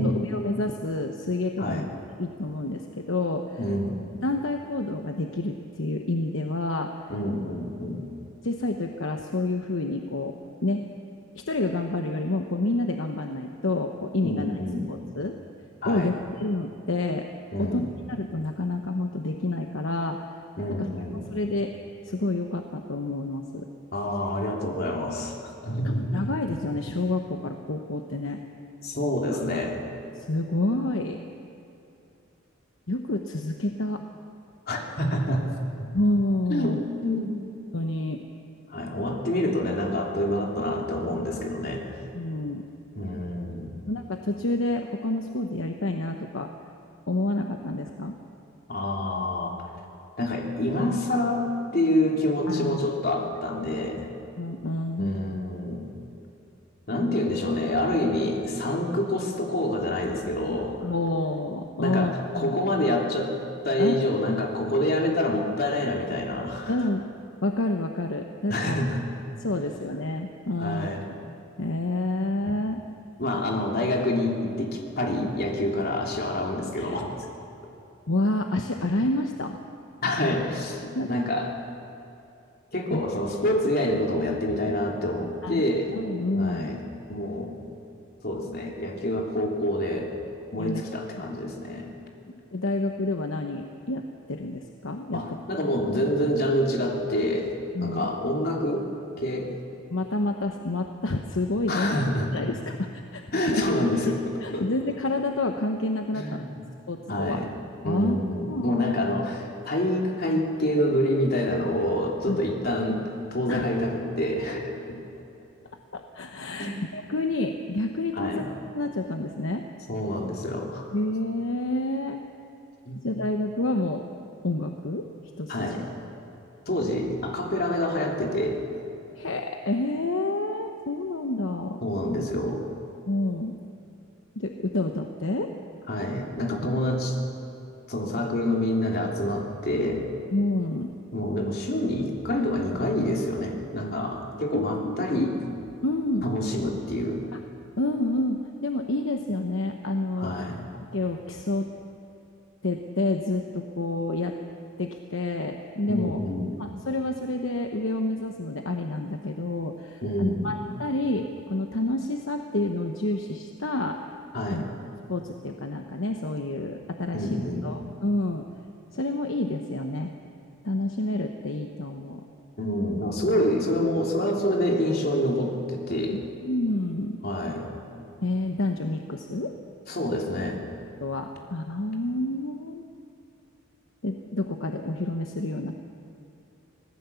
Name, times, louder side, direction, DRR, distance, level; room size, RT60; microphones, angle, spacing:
voice 1, 0.0-1.9 2.2-3.6 4.2-6.9 8.4-10.3 10.6-10.8 11.3-14.5 14.9-15.3 15.9-17.3 17.6-17.8 18.1-20.2 20.8-20.9 21.3-21.7 22.0-23.7 25.8-28.4 30.1-31.2 32.9-34.0 35.9-36.8 37.7-38.2 42.1-42.6 43.9-46.5 47.1-48.1 52.5-52.9 54.4-55.1 60.8-62.6 63.8-64.0 66.7-67.0 67.4-68.8 69.4-70.9 71.6-72.8 76.8-77.0 78.1-79.6 80.9-81.1 82.9-83.0 85.4-85.6 85.9-86.7 90.6-90.8 92.5-95.4 97.7-98.0 99.9-102.0 102.3-103.6 104.4-106.4 106.9-107.4 107.8-108.9 112.3-112.4 113.5-113.7 115.9-118.5 118.7-119.6 120.9-122.2 123.0-124.0 124.4-125.1 125.4-125.8 129.2-131.8 133.1-133.5 134.4-135.5 136.8-136.9 140.3-140.9 144.5-145.3 145.8-146.3 147.8-150.3 150.9-151.7 152.6-154.4 154.8-156.2 156.6-164.0 164.5-164.6 165.1-167.3 167.6-168.4 168.9-170.1 170.6-172.2 176.4-177.2 178.2-179.6 181.0-182.8 184.0-185.8, left 2 dB, 70° left, 4 dB, 1.1 m, -28 dB
voice 2, 3.6-4.0 7.1-8.0 14.2-14.8 15.8-16.1 17.5-17.8 20.6-21.2 23.9-25.3 25.6-26.1 28.8-29.8 34.7-35.5 35.8-35.9 36.5-37.4 38.7-42.0 43.0-43.8 48.7-49.7 50.2-54.1 55.0-55.9 56.9-60.8 61.8-66.7 68.5-69.0 70.6-71.0 73.2-77.1 80.0-80.8 81.1-81.5 82.7-85.9 86.3-86.8 87.1-87.5 88.2-90.1 90.5-92.0 95.1-97.5 97.8-98.8 99.2-99.5 101.7-102.3 103.3-104.7 106.1-106.6 107.1-107.5 107.8-113.0 113.3-114.7 116.6-116.8 118.1-118.4 119.9-120.9 122.8-123.0 125.5-125.8 126.7-128.6 131.8-132.6 135.9-137.1 137.9-140.0 141.1-145.3 146.2-147.2 150.2-150.6 155.9-156.5 160.0-160.5 164.3-164.6 167.1-167.7 172.6-176.2 177.2-177.7 179.9-180.6, left 1 dB, 50° left, 0 dB, 3.3 m, -27 dB
25.5 x 17.5 x 7.1 m, 2.8 s
head